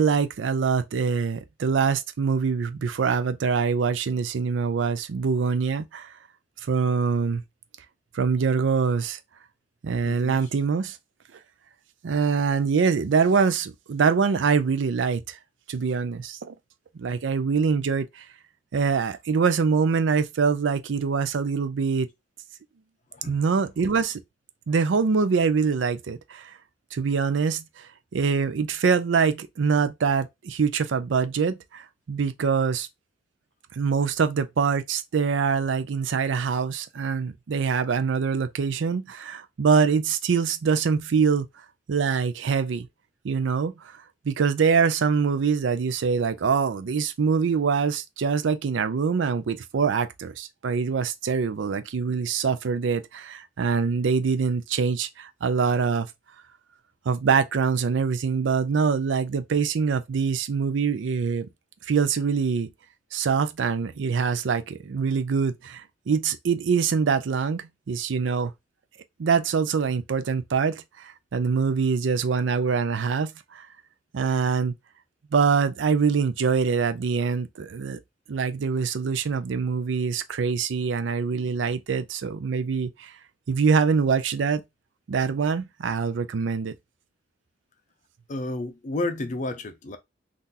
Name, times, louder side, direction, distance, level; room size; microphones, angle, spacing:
voice 1, 0.0-6.1 6.6-7.4 8.1-9.2 9.8-11.0 12.0-15.4 15.7-16.5 16.9-18.3 18.7-22.1 23.3-24.2 24.7-26.5 26.9-32.9 33.8-41.5 41.9-42.9 43.2-43.7 44.2-56.1 57.1-61.5 61.9-62.7 63.1-68.5 69.2-73.7 74.1-74.7 75.3-78.0 78.3-83.1 83.5-84.6 85.1-86.7, right 5 dB, 80° right, 0.4 m, -24 dB
voice 2, 10.0-10.5 23.1-23.4 23.9-24.0 88.3-90.0, left 2 dB, 40° left, 0.5 m, -32 dB
3.7 x 2.4 x 2.7 m
head